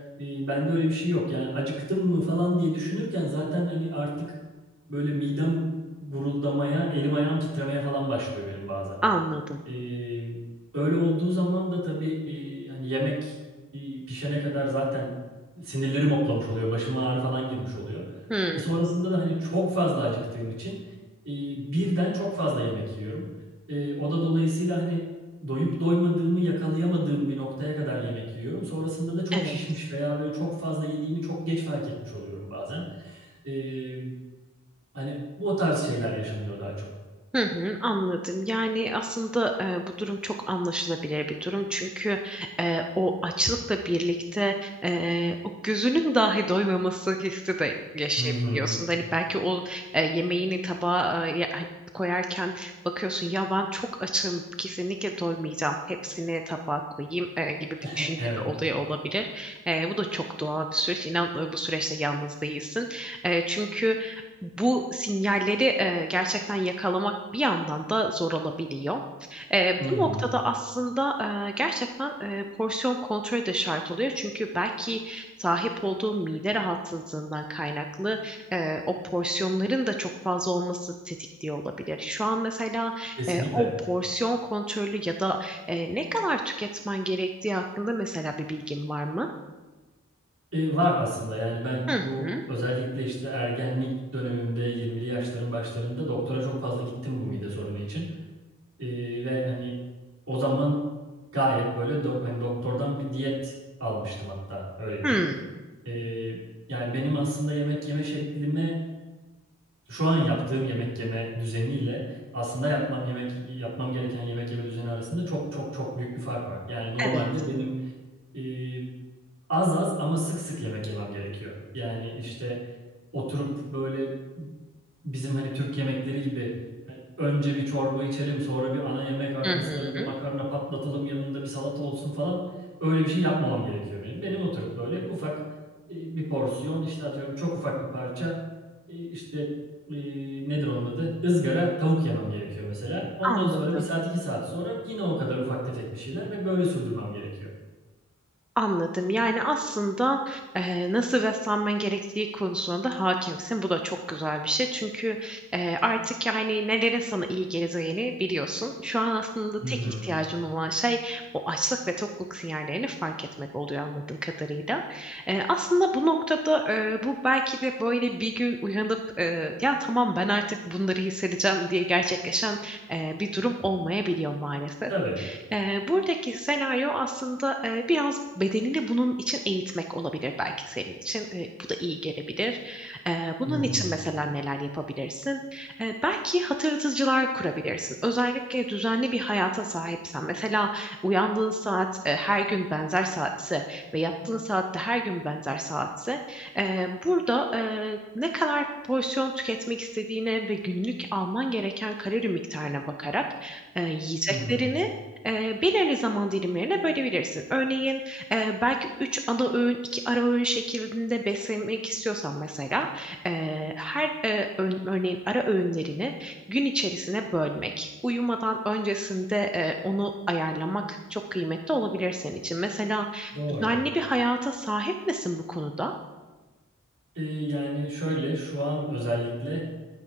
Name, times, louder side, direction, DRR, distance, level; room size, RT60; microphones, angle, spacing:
voice 1, 0.2-4.3 4.9-5.6 6.0-9.0 9.7-10.4 10.7-13.4 13.7-15.1 15.5-18.0 18.5-20.8 21.2-23.2 23.7-25.0 25.4-34.1 34.9-36.9 48.2-48.8 57.8-58.4 69.8-70.3 83.2-83.7 90.5-98.1 98.8-99.7 100.3-100.8 101.3-103.5 103.8-105.2 105.8-106.4 106.7-108.8 109.9-117.9 118.3-118.9 119.5-122.6 123.1-124.5 125.0-126.5 126.9-132.4 132.8-135.4 135.9-138.4 138.9-139.5 139.9-147.5 159.6-160.1 174.9-175.2 183.4-183.9 204.3-204.6 223.3-223.7 227.1-229.6, equal, 65° right, -5 dB, 4.3 m, -28 dB
voice 2, 9.0-9.6 18.3-18.6 29.3-29.6 37.3-45.4 45.6-51.7 51.9-58.2 58.4-69.0 69.3-78.8 79.1-81.6 81.9-89.3 91.9-92.4 105.0-105.4 117.0-117.2 129.4-130.1 143.2-143.8 148.6-174.9 175.2-204.9 205.2-225.9, right 1 dB, 5° right, 3 dB, 0.5 m, -28 dB
11.5 x 8.9 x 4.7 m, 1.2 s
head